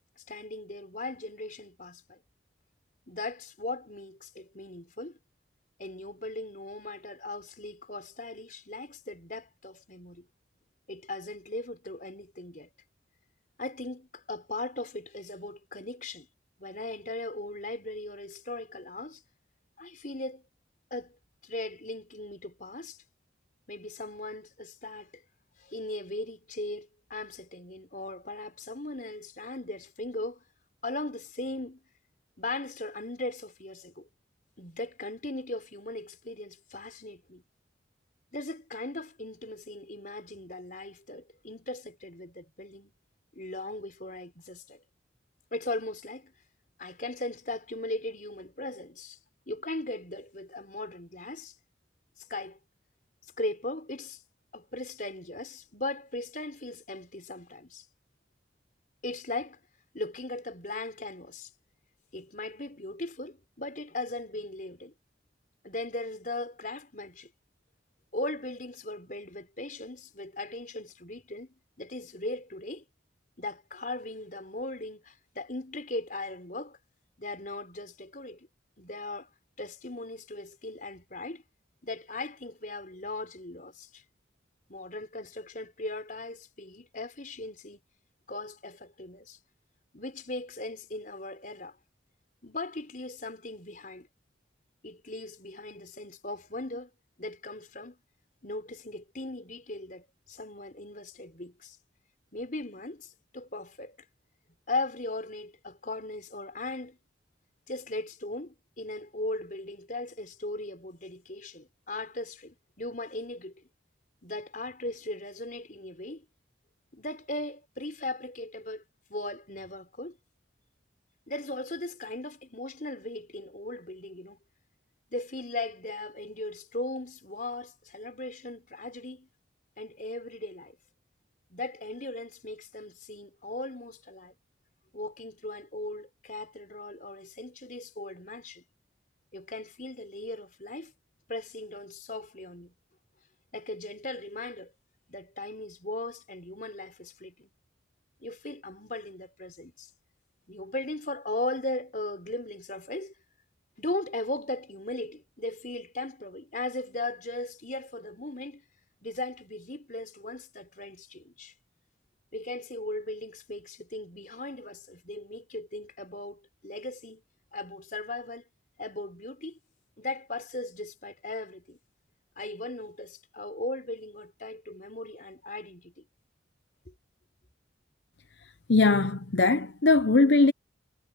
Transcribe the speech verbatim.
standing there while generation pass by. That's what makes it meaningful. A new building, no matter how sleek or stylish, lacks the depth of memory. It hasn't lived through anything yet. I think a part of it is about connection. When I enter an old library or a historical house, I feel a, a thread linking me to past. Maybe someone sat in a very chair I'm sitting in, or perhaps someone else ran their finger along the same banister hundreds of years ago. That continuity of human experience fascinates me. There's a kind of intimacy in imagining the life that intersected with that building long before I existed. It's almost like I can sense the accumulated human presence. You can't get that with a modern glass skyscraper. It's a pristine, yes, but pristine feels empty sometimes. It's like looking at the blank canvas. It might be beautiful, but it hasn't been lived in. Then there is the craftsmanship. Old buildings were built with patience, with attentions to detail that is rare today. The carving, the molding, the intricate ironwork, they are not just decorative. They are testimonies to a skill and pride that I think we have largely lost. Modern construction prioritizes speed, efficiency, cost effectiveness, which makes sense in our era. But it leaves something behind. It leaves behind the sense of wonder that comes from noticing a teeny detail that someone invested weeks, maybe months, to perfect. Every ornate, a cornice, or and just let stone in an old building tells a story about dedication, artistry, human ingenuity. That artistry resonate in a way that a prefabricatable wall never could. There is also this kind of emotional weight in old building, you know. They feel like they have endured storms, wars, celebration, tragedy, and everyday life. That endurance makes them seem almost alive. Walking through an old cathedral or a centuries old mansion, you can feel the layer of life pressing down softly on you, like a gentle reminder that time is vast and human life is fleeting. You feel humbled in their presence. New building for all their uh, glimmering surface don't evoke that humility. They feel temporary, as if they are just here for the moment, designed to be replaced once the trends change. We can say old buildings makes you think behind yourself. They make you think about legacy, about survival, about beauty that persists despite everything. I even noticed how old buildings are tied to memory and identity. Yeah, that the whole building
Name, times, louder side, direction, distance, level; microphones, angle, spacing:
voice 1, 0.3-2.2 3.1-5.2 5.8-10.3 10.9-12.7 13.6-16.3 16.6-19.2 19.8-20.4 20.9-21.1 21.4-23.0 23.7-25.2 25.6-30.4 30.8-31.8 32.4-34.1 34.6-37.4 38.3-42.9 43.3-44.8 45.5-46.3 46.8-49.2 49.5-51.5 52.2-52.6 53.4-54.2 54.5-57.8 59.0-59.6 59.9-61.5 62.1-64.9 65.6-67.3 68.1-71.5 71.8-72.8 73.4-76.8 77.2-78.5 78.8-79.3 79.6-81.4 81.8-84.0 84.7-87.8 88.3-89.4 89.9-91.7 92.4-94.1 94.8-96.9 97.2-98.0 98.4-101.8 102.3-104.0 104.7-107.0 107.7-113.5 114.2-116.2 116.9-118.8 119.1-120.2 121.3-124.4 125.1-129.3 129.8-130.8 131.5-134.3 134.9-138.6 139.3-140.9 141.3-142.7 143.5-144.7 145.1-147.5 148.2-149.9 150.5-153.1 153.8-158.6 159.0-161.5 162.3-167.2 167.5-168.5 168.8-169.6 170.0-171.8 172.4-175.9 176.8-176.9, left 2 dB, 45° left, 5.0 m, -38 dB
voice 2, 178.7-180.5, left 3 dB, 70° left, 0.8 m, -21 dB
head